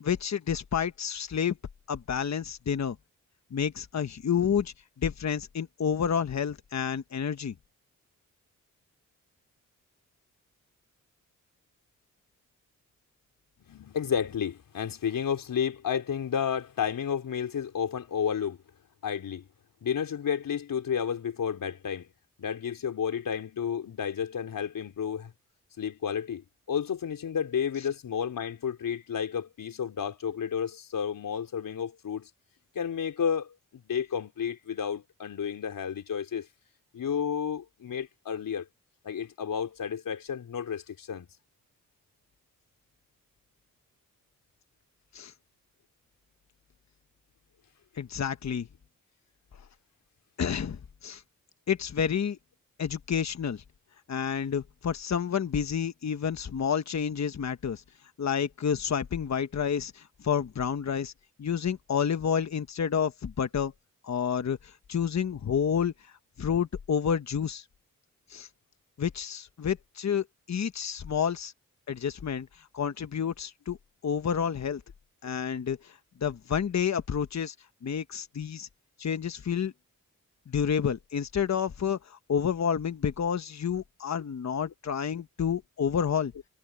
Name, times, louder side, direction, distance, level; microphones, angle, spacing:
voice 1, 0.0-1.6 1.9-3.0 3.5-7.5 45.1-45.3 48.0-48.7 50.4-51.2 51.7-52.4 52.8-53.6 54.1-57.8 58.2-61.1 61.4-63.7 64.0-65.9 66.4-67.6 68.3-68.5 69.0-71.5 71.9-73.8 74.0-74.8 75.2-77.5 77.8-78.7 79.0-79.7 80.5-86.5, left 7 dB, 55° left, 1.2 m, -29 dB
voice 2, 13.7-18.6 19.0-19.5 19.8-22.1 22.4-25.3 25.8-32.3 32.7-36.5 36.9-38.7 39.0-41.3, left 7 dB, 80° left, 4.1 m, -31 dB
cardioid pair, 60°, 33 cm